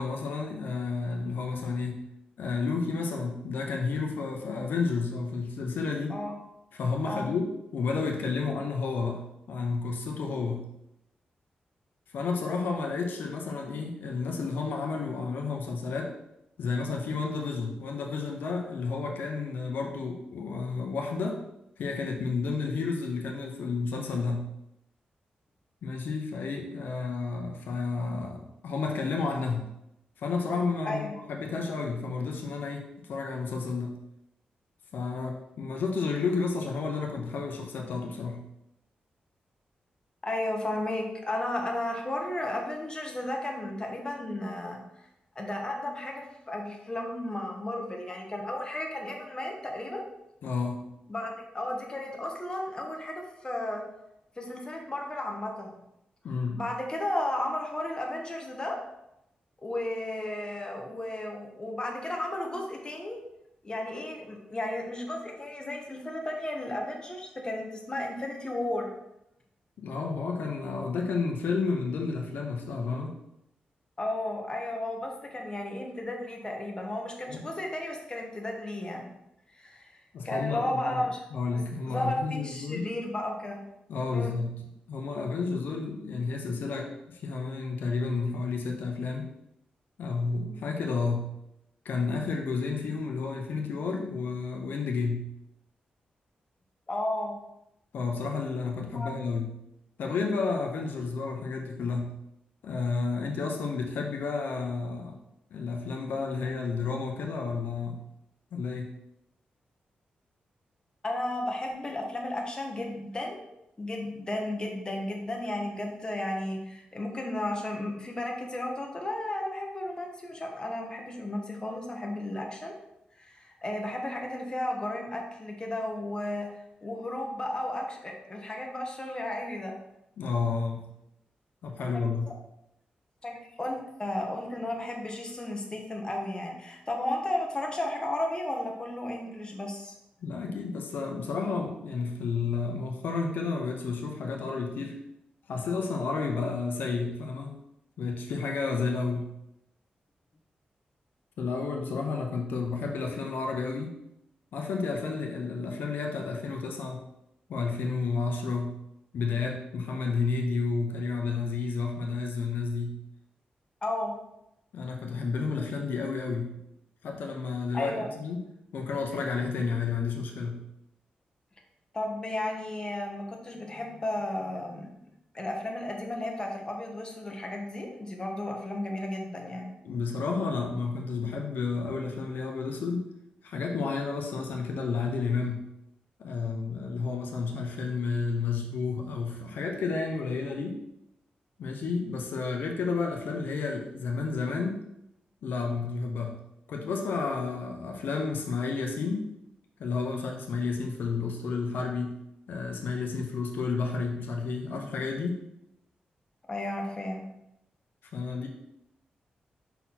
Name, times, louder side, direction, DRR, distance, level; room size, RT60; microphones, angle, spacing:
voice 1, 0.0-2.0 2.4-6.2 6.7-10.7 12.1-16.1 16.6-21.4 21.8-24.5 25.8-29.7 30.2-34.0 34.9-38.4 50.4-50.8 56.2-56.6 69.8-73.2 77.3-77.4 80.1-81.0 81.3-82.9 83.9-89.3 90.0-91.3 91.8-95.3 97.9-99.5 100.0-102.2 102.6-105.1 105.5-108.0 108.5-108.9 130.2-130.9 131.6-132.3 140.2-145.0 145.5-147.6 148.0-149.3 151.4-153.9 154.5-157.0 157.5-158.8 159.1-163.0 164.7-166.6 167.0-168.4 168.7-170.6 179.8-183.1 183.4-185.7 186.2-190.8 191.6-194.8 195.4-196.4 196.7-199.3 199.8-202.2 202.5-205.4 208.1-208.5, left 4 dB, 90° left, 2 dB, 0.8 m, -31 dB
voice 2, 40.2-44.8 45.3-50.0 51.1-53.8 54.4-55.8 56.5-58.8 59.6-63.2 63.6-68.9 74.0-79.1 79.6-79.9 80.2-81.2 81.5-83.6 84.1-84.4 96.9-97.4 98.9-99.1 111.0-113.5 113.8-122.7 123.2-126.5 126.8-129.7 131.8-132.1 133.2-139.9 163.8-164.2 167.7-168.1 171.9-174.9 175.3-179.7 206.5-207.2, left 1 dB, 25° left, 1 dB, 1.2 m, -34 dB
5.7 x 4.1 x 4.2 m, 0.85 s
cardioid pair, 100°, 3 cm